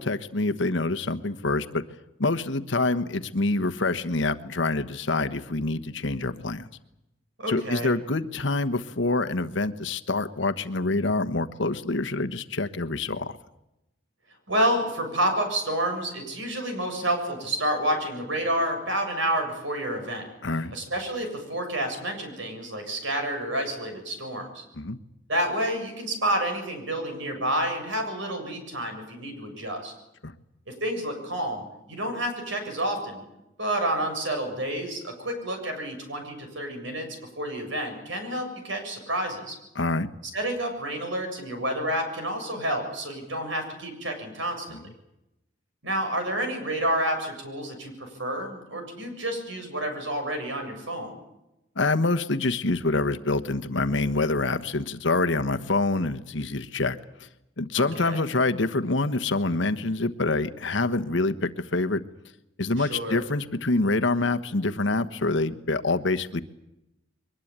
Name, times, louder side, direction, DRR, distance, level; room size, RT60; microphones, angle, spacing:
voice 1, 0.0-1.8 2.2-6.7 7.5-13.4 20.4-20.7 24.7-25.0 30.2-30.3 39.7-40.1 44.7-44.8 51.8-57.0 57.6-62.0 62.6-66.4, left 2 dB, 65° left, 9 dB, 1.2 m, -26 dB
voice 2, 7.4-7.9 14.5-20.3 20.7-24.6 25.3-29.9 30.7-33.2 33.6-37.1 37.4-39.6 40.3-44.7 45.8-51.1 57.8-58.2 62.8-63.2, right 1 dB, 70° right, 5 dB, 7.3 m, -29 dB
23.0 x 20.5 x 8.9 m, 0.88 s
head